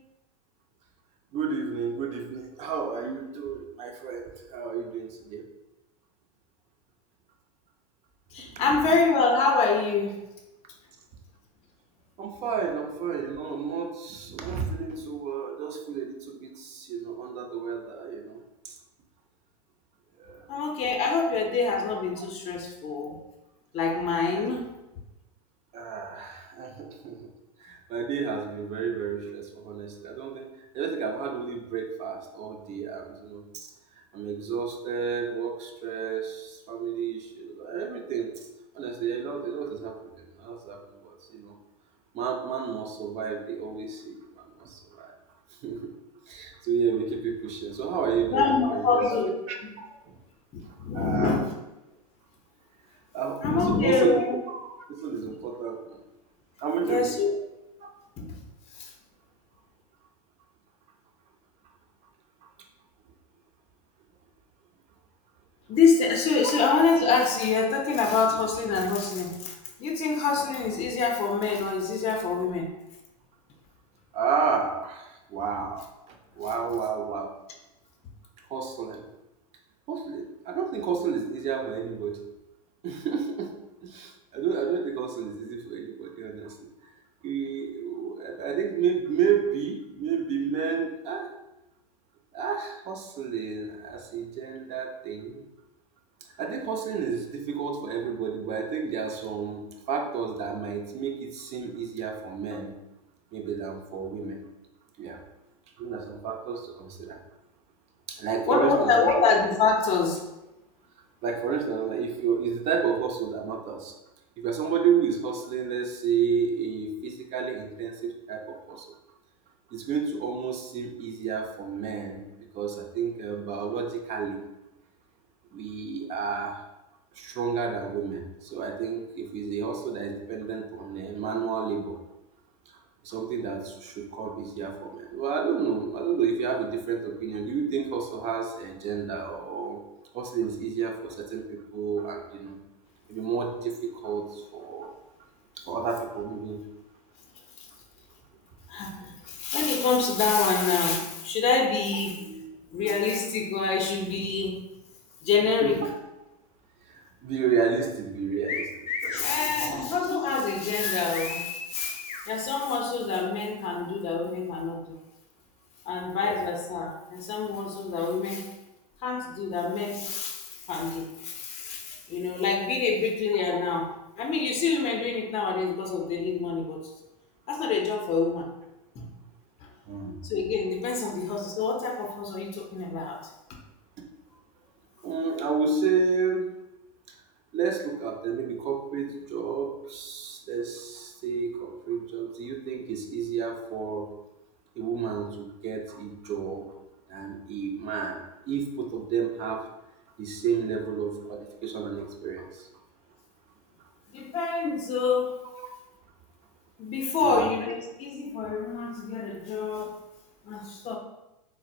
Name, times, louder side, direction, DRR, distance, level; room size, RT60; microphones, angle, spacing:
voice 1, 1.3-5.4 8.4-8.6 12.2-18.7 20.2-20.4 24.3-24.6 25.7-27.3 27.6-30.5 30.7-33.7 34.1-38.3 38.7-41.5 42.1-45.1 45.6-46.0 46.3-49.1 49.5-50.1 50.9-51.3 53.1-54.6 54.9-56.0 56.6-57.1 57.8-57.9 66.4-66.5 74.1-77.3 78.5-79.0 79.9-82.2 82.8-86.7 87.2-91.3 92.3-95.4 96.4-102.7 103.3-104.4 105.0-105.2 105.8-107.2 108.1-109.1 111.2-113.9 114.4-119.0 119.7-122.3 122.5-124.4 125.5-126.6 127.2-132.0 133.0-139.8 140.1-142.6 143.1-144.9 145.7-146.6 155.6-155.7 156.9-158.7 159.0-159.8 166.2-166.4 179.9-180.2 184.0-184.1 185.0-186.5 187.1-187.2 187.5-194.1 194.8-196.7 197.1-199.6 200.2-202.7 207.2-207.5, right 6 dB, 35° right, 3 dB, 0.5 m, -31 dB
voice 2, 8.3-10.2 20.5-23.2 23.7-24.7 48.3-49.4 49.6-49.8 50.5-51.5 53.4-54.4 55.2-55.3 56.8-57.4 58.2-58.4 58.7-58.9 65.7-72.7 108.5-110.2 147.6-147.7 148.7-154.6 155.2-155.8 159.0-165.0 165.9-168.5 169.0-173.8 174.2-176.8 177.5-178.5 179.0-179.1 180.3-183.2 204.1-205.4 206.8-210.0 210.4-211.0, left 4 dB, 30° left, 1 dB, 0.6 m, -26 dB
sound 1, 158.5-159.2 160.8-162.2, left 5 dB, 75° left, 0.5 m, -33 dB
3.9 x 2.0 x 2.6 m, 0.95 s
hypercardioid pair, 100°, 20 cm